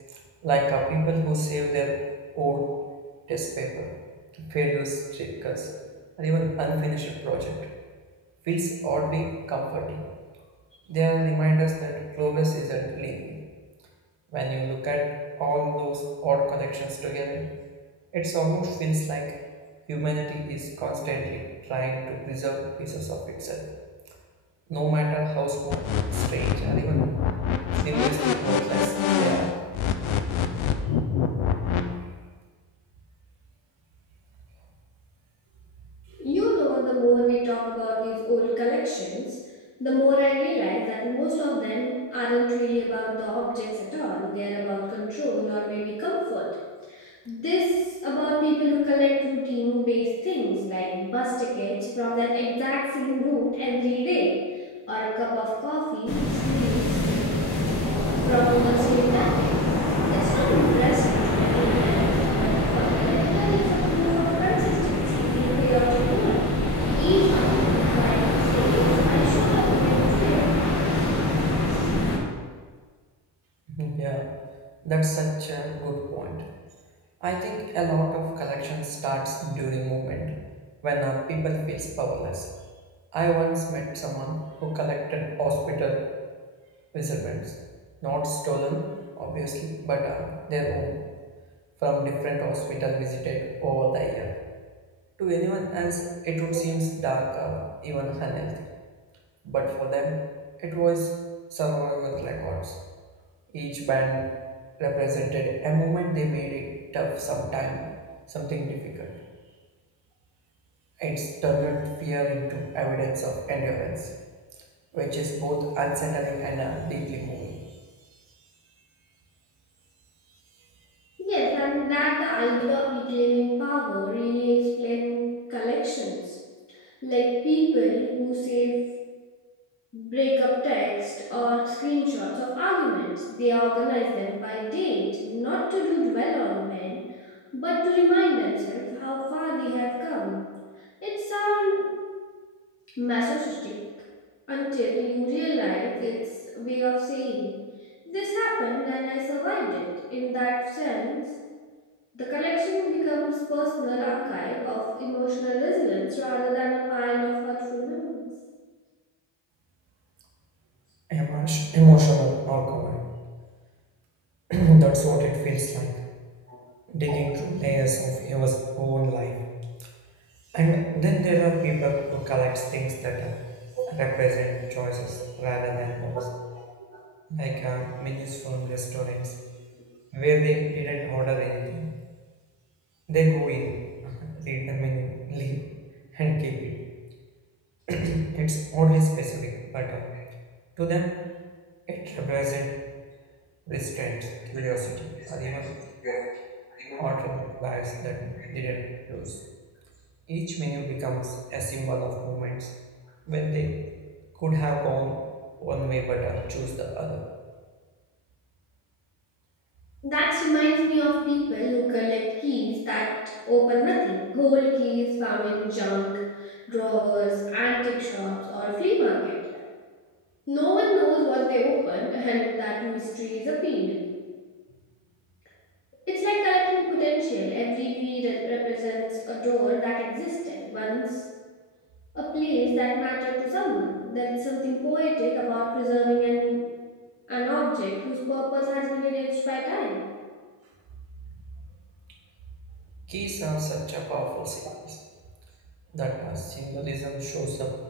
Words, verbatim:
like uh, people who save their old test paper, failures stickers, or even unfinished project, feels oddly comforting. They are reminders that progress isn't linear. When you look at all those odd connections together, it almost feels like humanity is constantly trying to preserve pieces of itself, no matter how small, strange, or even seamlessly worthless they are. You know, the more we talk about these old collections, the more I realize that most of them aren't really about the objects at all. They're about control or maybe comfort. This about people who collect routine based things like bus tickets from that exact same route every day, or a cup of coffee squeezed from the same packet. It's not impressive to anyone, but collectively it's a proof of consistency in chaotic world. Even while says I showed up again today. Yeah, that's such a good point. I think a lot of collection starts during movement when uh, people feels powerless. I once met someone who collected hospital visitors, not stolen obviously, but uh, their own from different hospital visited over the year. To anyone else, it would seem dark or even unhealthy, but for them, it was survival records. Each band represented a moment they made it tough sometime, something difficult. It's turned fear into evidence of endurance, which is both unsettling and uh, deeply moving. Yes, and that the idea of reclaiming power really explain collections. Like people who save breakup text or screenshots of arguments. They organize them by date, not to do dwell on men, but to remind themselves how far they have come. It's um, masochistic until you realize it's a way of saying, this happened and I survived it. In that sense, the collection becomes personal archive of emotional resilience rather than a pile of hurtful memories. Emo- Emotional alcohol. That's what it feels like, digging through layers of your own life. And then there are people who collect things that uh, represent choices rather than loss, like uh, menus from restaurants where they didn't order anything. They go in, read the menu, leave, and keep it. It's oddly specific, but uh, to them, it represents restraint, curiosity, or even ordering lives that didn't lose. Each menu becomes a symbol of moments when they could have gone one way but uh, choose the other. That reminds me of people who collect keys that open nothing. Gold keys found in junk, drawers, antique shops, or flea market. No one knows what they opened, and that mystery is appealing. It's like collecting potential. Every key re- represents a door that existed once, a place that mattered to someone. There is something poetic about preserving an, an object whose purpose has been erased by time. Keys are such a powerful symbols that uh, symbolism shows up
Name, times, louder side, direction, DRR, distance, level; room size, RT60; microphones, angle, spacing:
voice 1, 0.4-2.0 2.3-2.7 3.3-3.9 4.3-5.7 6.2-7.6 8.4-10.0 10.9-13.4 14.3-15.1 15.4-17.4 18.1-19.4 19.9-23.6 24.7-25.8 26.1-27.1 27.7-29.5 36.1-36.2 73.7-74.4 74.8-76.4 77.2-80.3 80.8-82.5 83.1-86.0 86.9-87.5 88.0-88.9 89.2-91.0 91.8-94.3 95.2-98.6 99.4-100.2 100.6-101.1 101.5-102.8 103.5-104.3 104.8-107.9 108.3-109.1 111.0-114.1 114.9-117.6 161.1-163.0 164.5-165.9 166.9-169.4 169.8-169.9 170.5-173.3 173.8-176.3 177.3-179.3 180.1-181.9 183.1-183.8 184.0-185.7 186.1-186.7 187.9-190.1 190.8-191.2 191.9-192.8 193.7-195.7 196.9-198.8 199.1-199.4 200.3-202.7 203.3-203.7 204.3-205.2 205.6-207.2 243.1-245.0 245.9-247.7, right 2 dB, 80° right, 1 dB, 1.6 m, -26 dB
sound 1, 25.7-31.8, left 9 dB, 80° left, 0.8 m, -24 dB
voice 2, 36.2-39.4 39.8-46.5 46.9-57.0 58.2-59.5 59.8-66.5 66.9-70.6 71.7-71.9 95.9-96.0 121.2-126.4 127.0-128.8 129.9-140.4 141.0-141.8 143.0-143.8 144.5-146.2 146.5-147.6 148.1-151.2 152.2-158.2 166.5-166.6 173.1-173.2 175.5-175.6 176.2-176.3 179.4-179.5 195.4-195.5 196.0-196.2 196.7-197.0 198.4-198.5 210.0-213.1 213.5-219.4 220.5-224.0 226.1-231.2 232.1-236.6 237.3-240.0 244.1-244.2, equal, 30° left, -9 dB, 2.5 m, -25 dB
sound 2, 56.1-72.2, left 1 dB, 55° left, 2.2 m, -23 dB
8.6 x 5.7 x 5.6 m, 1.5 s
cardioid pair, 130°, 47 cm